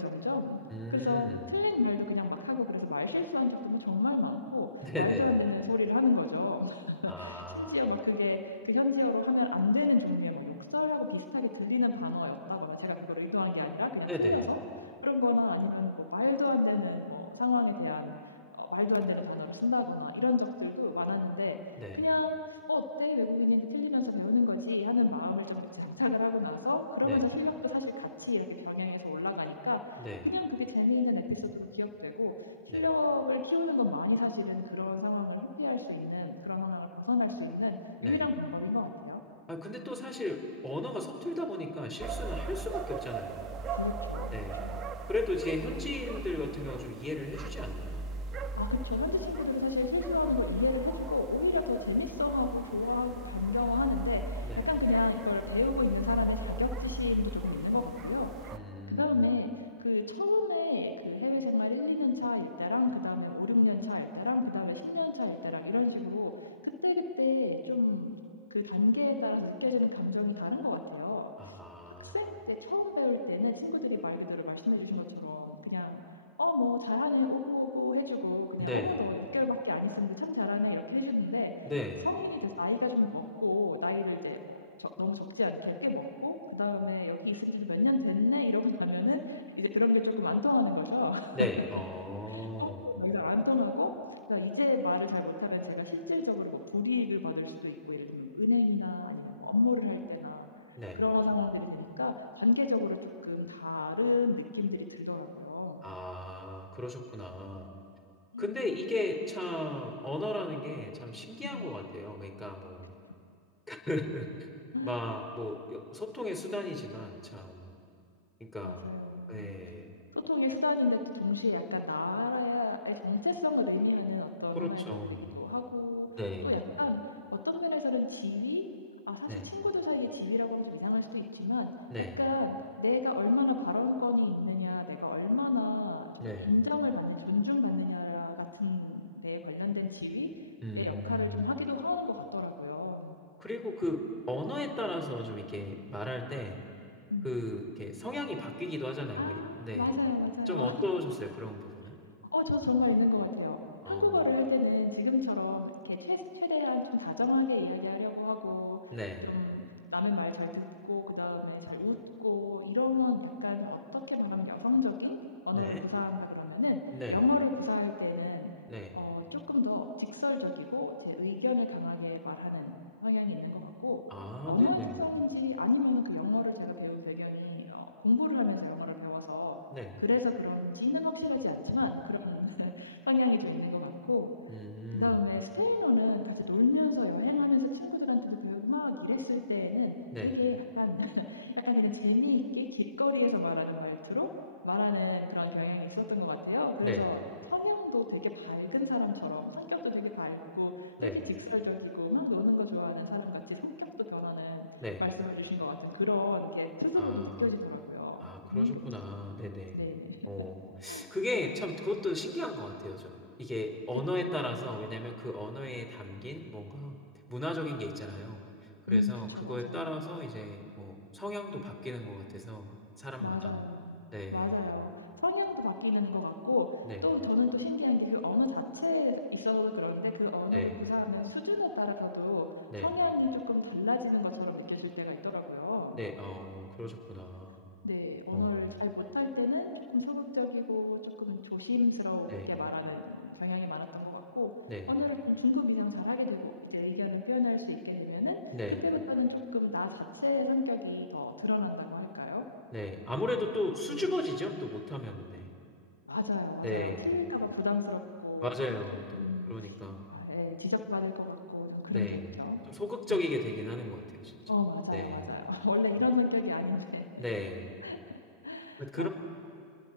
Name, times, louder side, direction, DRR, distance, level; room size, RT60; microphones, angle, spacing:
voice 1, 0.0-0.6 0.9-14.6 15.0-18.1 18.6-21.6 21.9-32.3 32.7-37.8 38.0-39.2 43.7-44.8 48.6-58.3 58.9-59.5 59.8-66.5 66.8-68.1 68.5-71.5 72.0-76.0 76.4-81.5 82.0-91.4 92.3-93.9 94.3-100.5 100.9-105.8 108.3-108.5 111.5-111.7 114.7-115.0 118.6-119.6 120.3-126.1 126.4-127.0 127.3-128.7 129.1-131.7 132.2-140.3 140.7-143.1 147.1-147.3 149.2-150.7 152.3-153.6 153.9-158.9 159.2-159.6 159.9-165.2 165.5-166.8 167.1-168.5 168.9-174.0 174.5-179.6 180.0-184.3 184.9-189.9 190.2-194.3 194.6-197.2 197.5-203.7 204.1-204.7 205.0-208.8 209.7-210.1 210.9-211.0 214.2-214.3 218.9-219.9 223.2-224.0 224.3-232.5 232.8-235.9 237.8-244.5 244.9-248.4 248.8-252.4 256.1-258.5 259.1-259.7 260.1-262.6 264.5-267.1 267.8-268.0 268.4-269.1, left 3 dB, 90° left, 10 dB, 1.0 m, -30 dB
voice 2, 0.7-1.5 4.8-5.4 7.1-7.8 14.1-14.5 21.8-22.0 27.0-27.2 30.0-30.3 32.7-32.8 38.0-38.2 39.5-43.6 44.3-44.7 45.1-48.0 54.4-54.7 58.5-59.2 71.4-72.3 78.6-79.0 81.6-82.1 91.3-92.9 100.8-101.0 105.8-107.7 108.4-112.9 113.7-114.5 114.8-117.7 118.4-118.9 119.3-119.9 124.5-125.3 126.2-126.5 129.3-129.5 131.9-132.2 136.2-136.5 140.6-141.5 143.4-146.6 147.2-150.0 150.5-152.0 153.8-154.2 158.9-159.3 165.5-165.9 166.9-167.2 168.7-169.0 174.1-174.9 179.7-180.0 184.4-185.2 190.1-190.4 196.8-197.1 201.0-201.2 204.8-205.0 207.0-207.5 208.2-209.8 210.3-217.0 217.3-218.4 218.9-223.6 224.1-224.7 226.8-227.1 230.5-230.7 232.7-232.9 235.9-237.6 238.3-238.7 242.3-242.5 244.7-244.9 248.5-248.8 252.7-255.5 256.6-257.1 258.4-260.0 261.9-262.3 262.7-264.3 264.9-265.3 267.2-267.7 268.8-269.1, left 1 dB, 10° left, 4 dB, 4.8 m, -37 dB
sound 1, 42.0-58.6, right 3 dB, 35° right, 1.4 m, -39 dB
28.5 x 21.0 x 9.4 m, 2.4 s
figure-of-eight pair, 90°, 0 cm